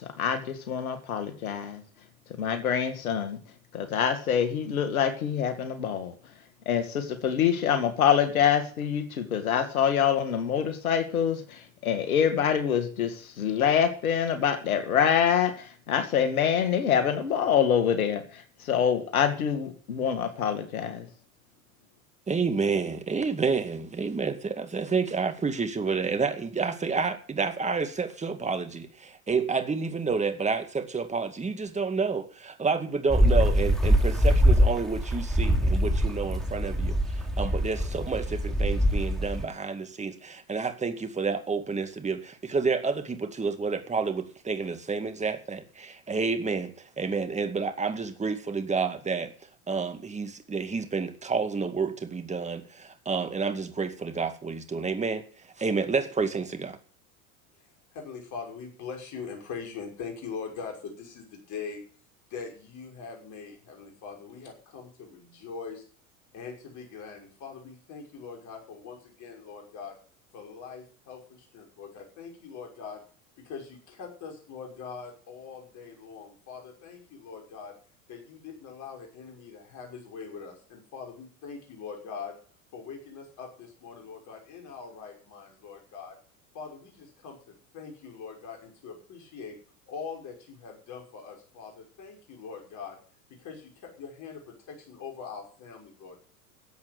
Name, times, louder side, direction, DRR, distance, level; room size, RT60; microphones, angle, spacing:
voice 1, 0.0-1.8 2.4-3.4 3.7-6.1 6.7-21.1, left 8 dB, 80° left, 9 dB, 2.4 m, -25 dB
voice 2, 22.3-49.3 49.7-55.2 55.6-56.8, right 4 dB, 15° right, 8 dB, 2.2 m, -29 dB
sound 1, 33.1-39.4, equal, ahead, 3.2 m, -23 dB
voice 3, 57.6-61.8 62.3-65.8 66.3-70.0 70.3-73.0 73.4-77.7 78.1-82.4 82.7-86.2 86.5-89.6 89.9-93.0 93.3-96.2, left 5 dB, 45° left, 1 dB, 6.0 m, -42 dB
14.0 x 8.1 x 8.2 m, 0.43 s
hypercardioid pair, 90°, 42 cm